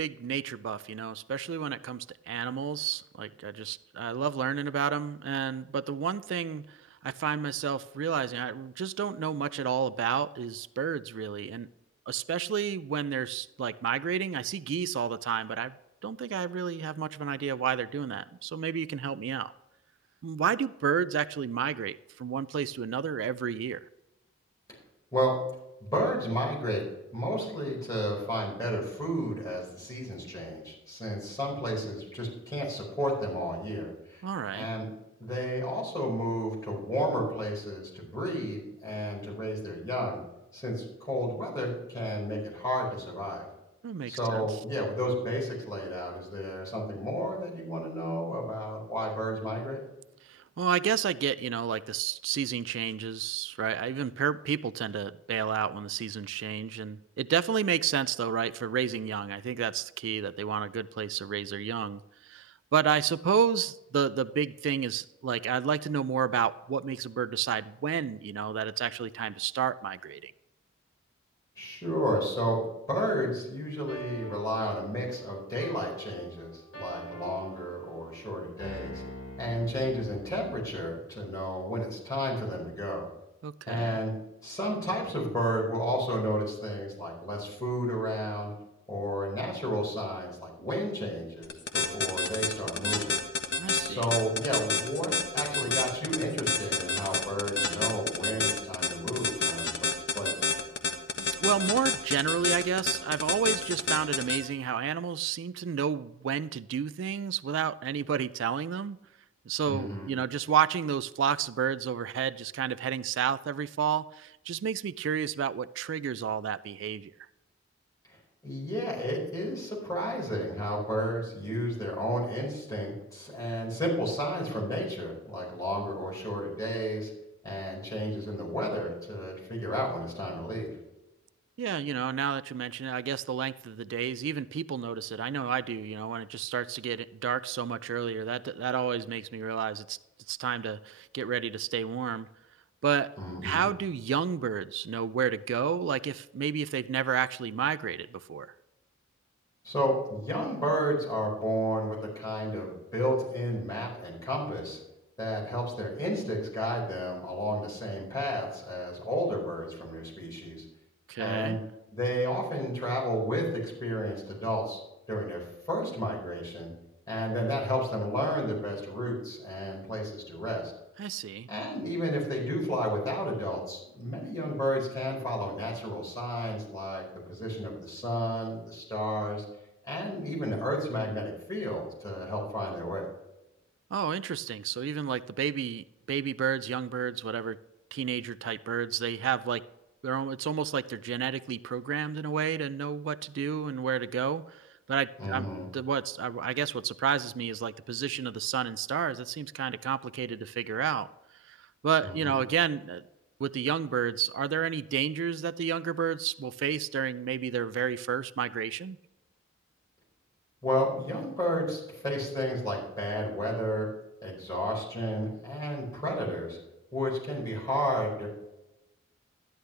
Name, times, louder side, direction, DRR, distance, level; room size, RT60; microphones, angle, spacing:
voice 1, 0.0-11.7 12.1-15.8 16.0-19.5 20.2-23.8 34.2-34.7 43.8-44.5 50.3-70.3 83.4-84.0 93.6-94.1 101.2-109.0 109.5-117.1 131.6-140.0 140.3-142.3 142.8-143.1 143.4-148.5 161.1-161.6 171.0-171.5 183.9-187.6 187.9-189.6 190.0-195.5 195.7-201.1 201.5-201.6 201.8-203.0 203.4-209.0, right 8 dB, 70° right, 16 dB, 0.3 m, -31 dB
voice 2, 25.8-26.8 27.1-34.2 34.5-34.9 35.2-40.2 40.5-43.5 44.1-49.8 71.6-72.6 72.9-79.0 79.4-83.1 83.7-84.1 84.4-88.5 88.9-93.2 93.8-100.4 109.7-110.1 118.4-127.1 127.4-130.7 143.2-143.6 149.6-154.8 155.2-160.6 161.2-161.6 161.9-164.8 165.1-166.7 167.1-170.7 171.5-179.4 179.9-183.0 195.2-195.6 202.0-202.4 210.6-213.9 214.2-216.6 216.9-218.3, equal, 20° left, -3 dB, 4.8 m, -32 dB
sound 1, 73.9-80.8, right 1 dB, 80° left, 3.4 m, -44 dB
sound 2, 91.4-104.4, left 4 dB, 55° left, 1.3 m, -28 dB
13.0 x 11.0 x 3.3 m, 0.96 s
head